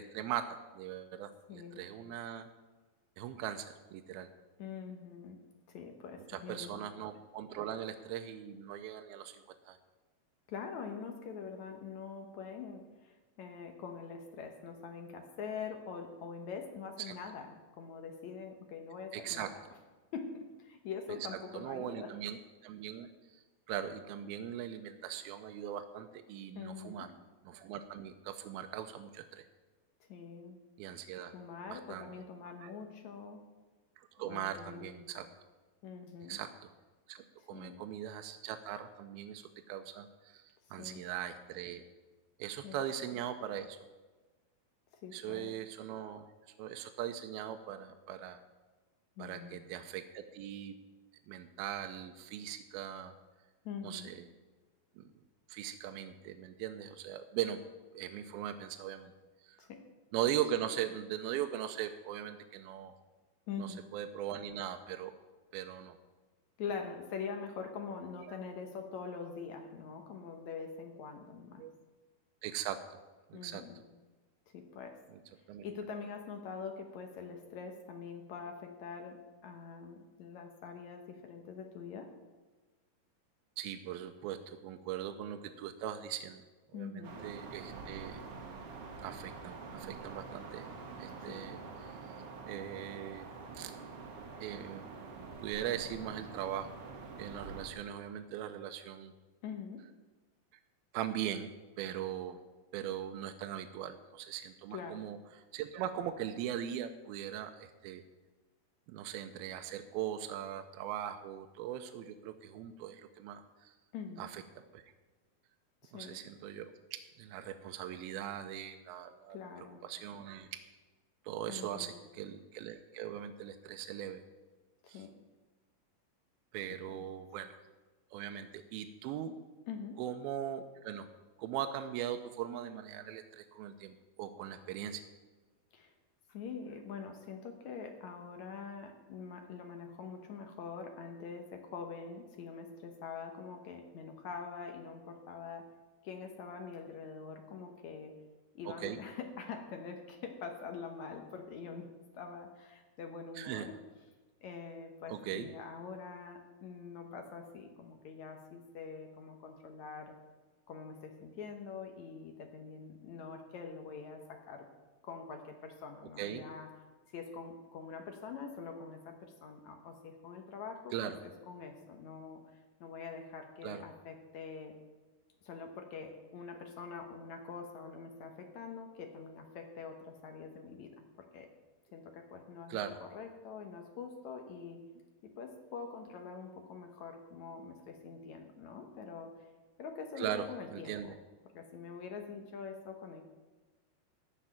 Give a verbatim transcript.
te mata, de verdad. El Sí. estrés es una, es un cáncer, literal. Ujú. Sí, pues Muchas bien. personas no controlan el estrés y no llegan ni a los cincuenta años. Claro, hay unos que de verdad no pueden eh, con el estrés, no saben qué hacer o, o en vez no hacen Exacto, nada, como deciden, ok, no voy a hacer nada. exacto, Y eso exacto. tampoco No, bueno, y ayuda. también, también, claro, y también la alimentación ayuda bastante y no Ujú. fumar. No fumar también, ca- fumar causa mucho estrés Sí, y ansiedad, fumar o bastante. también tomar mucho. Tomar también, em, exacto, ujú. exacto, exacto. Comer Sí, comidas así chatarras también, eso te causa sí, ansiedad, estrés. Eso está exacto. diseñado para eso. Sí, Eso pues. es- eso no, eso, eso está diseñado para, para, para que te Ujú. afecte a ti mental, física, no Ujú. sé, mm, físicamente, ¿me entiendes? O sea, bueno, es mi forma de pensar, obviamente. Sí. No digo que no se, de- no digo que no se, obviamente que no, no se Ujú. puede probar ni nada, pero, pero no. Claro, sería mejor como no tener eso todos los días, ¿no? Como de vez en cuando más. Exacto, exacto, Ujú. Sí, pues. ¿Y tú exactamente. también has notado que pues el estrés también puede afectar a las áreas diferentes de tu vida? Sí, por supuesto, concuerdo con lo que tú estabas diciendo. Ujú. Obviamente, este, afectan, afectan bastante. Este, eh, eh, pudiera decir más el trabajo que en las relaciones. Obviamente la relación Ujú. también, pero, pero no es tan habitual. No sé, siento más Claro. como, siento más como que el día a día pudiera, este, no sé, entre hacer cosas, trabajo, todo eso, yo creo que juntos es lo que más Ujú. afecta, pues. No sé, Sí, siento yo, de las responsabilidades, la- la- las claro. preocupaciones, todo eso hace Ujú. que, el- que le- que obviamente el estrés se eleve. Sí, sí, pues. Pero bueno, obviamente. ¿Y tú Ujú. cómo, bueno, cómo ha cambiado tu forma de manejar el estrés con el tiempo o con la experiencia? Sí, bueno, siento que ahora ma- lo manejo mucho mejor. Antes de joven, si yo me estresaba, como que me enojaba y no importaba quién estaba a mi alrededor, como que Ok, iban a tener que pasarla mal porque yo no estaba de buen humor. Eh, pues ok, sí, ahora no pasa así, como que ya sí sé cómo controlar cómo me estoy sintiendo y dependiendo, no es que lo voy a sacar con cualquier persona, ok, ¿no? Ya si es con, con una persona, solo con esa persona, o si es con el trabajo, pues es claro, con eso, no, no voy a dejar que claro, afecte solo porque una persona o una cosa o no me está afectando, que también afecte otras áreas de mi vida, porque siento que pues no es lo claro, correcto y no es justo y, y pues puedo controlar un poco mejor cómo me estoy sintiendo, ¿no? Pero creo que eso viene con claro, el entiendo. tiempo, porque si me hubieras dicho eso cuando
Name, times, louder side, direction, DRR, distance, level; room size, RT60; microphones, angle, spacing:
voice 1, 0.0-2.5 3.2-4.3 6.3-9.8 17.1-17.2 19.1-19.5 21.1-21.3 21.5-23.1 23.7-27.1 27.5-29.5 30.8-31.3 31.7-32.1 32.6-32.7 34.0-35.3 36.3-36.5 37.1-41.8 42.4-43.8 45.1-46.3 46.6-48.4 49.2-50.8 51.3-53.1 53.8-54.3 55.0-55.1 55.5-57.6 57.9-59.1 59.4-59.6 60.1-62.9 63.6-65.1 65.5-66.0 68.3-68.4 71.6-71.7 72.4-72.8 73.3-73.6 75.5-75.7 83.6-86.4 86.7-88.2 89.0-90.7 91.0-92.0 92.5-93.3 93.5-93.7 94.4-94.9 95.4-96.7 97.2-99.1 100.9-101.5 101.8-102.4 102.7-108.0 108.9-113.7 114.2-114.4 114.7-114.8 115.9-116.7 117.2-119.4 119.8-120.5 121.2-124.2 124.9-125.0 126.5-127.6 128.1-129.4 130.0-131.1 131.4-135.0 148.7-149.0 153.4-153.7 155.1-155.5 166.2-166.4 170.9-171.2 173.6-173.8 182.7-183.0 190.2-190.5 190.7-191.2, right 10 dB, 80° right, 7 dB, 2.5 m, -40 dB
voice 2, 1.5-1.9 4.6-5.4 5.7-6.8 10.5-17.5 17.8-19.6 20.1-22.1 26.6-27.1 30.0-30.6 31.3-33.4 34.3-35.1 35.8-36.4 37.4-37.8 40.8-41.0 42.6-42.8 45.0-45.5 49.2-49.6 53.7-54.1 59.6-59.8 63.5-63.8 66.6-71.7 73.3-73.8 74.5-75.0 75.6-82.1 86.7-87.2 91.3-91.5 99.4-99.8 104.7-105.1 113.9-114.3 115.8-116.2 119.3-119.8 121.5-122.0 124.8-125.1 129.7-130.0 135.7-135.9 136.3-145.7 146.0-148.2 148.6-151.9 152.1-153.8 154.4-160.1 160.7-164.7 165.0-166.7 167.1-172.4 172.8-174.8 175.4-181.5 181.9-184.8 185.2-189.3 189.8-191.2 191.5-193.2, left 5 dB, 70° left, 5 dB, 1.8 m, -44 dB
sound 1, 87.0-97.7, right 4 dB, 60° right, 1.7 m, -46 dB
13.5 x 6.1 x 8.7 m, 1.3 s
omnidirectional pair, 4.5 m